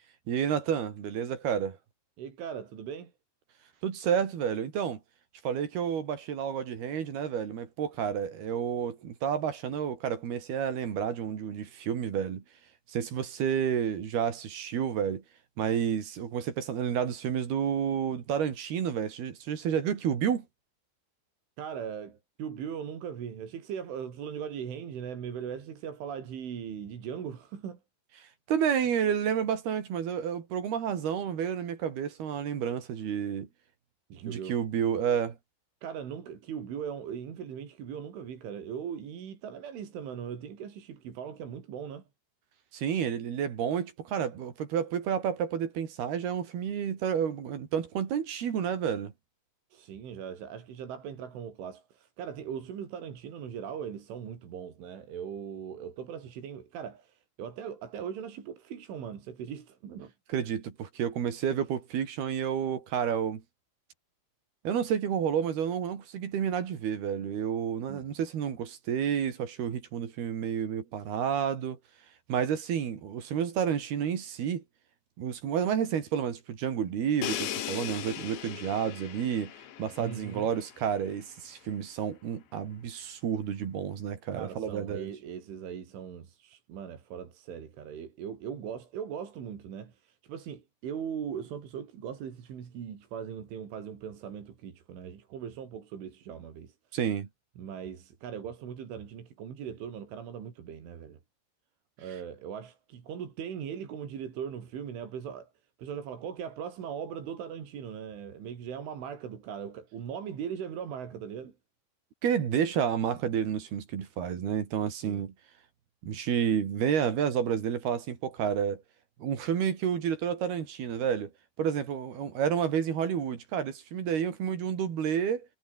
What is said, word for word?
E aí, Natan, beleza, cara? E aí, cara, tudo bem? Tudo certo, velho. Então, te falei que eu baixei lá o God Hand, né, velho? Mas, pô, cara, eu tava baixando, eu, cara, comecei a lembrar de um de, um- de filme, velho. Não sei se você já assistiu, velho, mas eu comecei pensando a lembrar dos filmes do, do Tarantino, velho. Você, você você já viu Kill Bill? Cara, Kill Bill eu nunca vi. Eu achei que você ia. Eu tô falando de God Hand, né? Meio velho oeste, achei que você ia falar de, de Django. Também, ele lembra bastante, mas eu, eu, por alguma razão veio na minha cabeça uma lembrança de, De Kill de Kill Bill. Bill. É. Cara, nunca. Kill Bill é um. Infelizmente, Kill Bill eu nunca vi, cara. Eu, e tá na minha lista, mano. Eu tenho que assistir, porque falam que é muito bom, né? Sim, ele, ele é bom e, tipo, cara, foi pra, foi pra, pra- pra poder pensar, já é um filme tá, tanto quanto antigo, né, velho? Sim, já, já- acho que já dá pra entrar como clássico. Cara, tem- os filmes do Tarantino, no geral, eles são muito bons, né? Eu, eu tô pra assistir. Tem, cara, eu até, até hoje eu não assisti Pulp Fiction, mano. Você acredita? Acredito, porque eu comecei a ver o Pulp Fiction e eu, cara, eu, eu não sei o que que rolou, mas eu não, não consegui terminar de ver, velho. Eu não, não sei se não gostei, se eu achei o ritmo do filme meio, meio parado, mas, assim, os filmes do Tarantino em si, os mais mais recentes, pelo menos, tipo Django Livre, que você falou, né, Os Oito, Os Oito Odiados ali, Bastardos Uhum. Inglórios, cara, esses filmes são um absurdo de bons, né, cara? Cara, Fala a são. e- verdade. Esses aí são. Mano, é fora de série, cara. Eu, eu, eu gosto, eu gosto muito, né? Tipo assim, eu, eu sou uma pessoa que gosta desses filmes que te fazem, tem um, fazem um pensamento crítico, né? A gente conversou um pouco sobre isso já uma vez. Sim. Mas, cara, eu gosto muito do Tarantino, que como diretor, mano, o cara manda muito bem, né, velho? É, eu acho que quando tem ele como diretor no filme, né? O pessoal, o pessoal já fala, qual que é a próxima obra do Tarantino, né? Meio que já é uma marca do cara. O, ca- o nome dele já virou a marca, tá ligado? Porque ele deixa a marca dele nos filmes que ele faz, né? Então, assim, Sim. a gente vê, a- vê as obras dele e fala assim, pô, cara, um filme que o diretor é o Tarantino, velho. Por exemplo, um- Era Uma Vez em Hollywood. Cara, esse filme daí é um filme de um dublê.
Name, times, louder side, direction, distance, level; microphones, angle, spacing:
voice 1, 0.3-1.8 3.8-5.0 5.4-12.4 12.9-15.2 15.6-20.4 28.5-33.5 34.2-35.4 42.7-49.1 60.3-63.4 64.6-71.8 72.3-74.6 75.2-79.5 79.8-85.1 96.9-97.3 112.2-115.3 116.0-118.8 119.2-121.3 121.6-125.5, right 8 dB, 60° right, 4.5 m, -30 dB
voice 2, 2.2-3.1 21.6-27.8 34.1-34.6 35.8-42.0 49.7-60.1 67.9-68.0 80.0-80.5 84.3-97.0 97.6-101.2 102.0-105.5 105.8-111.6 115.1-115.3, right 8 dB, 80° right, 6.3 m, -39 dB
Crash cymbal, 77.2-81.0, left 11 dB, 75° left, 4.5 m, -38 dB
omnidirectional pair, 5.4 m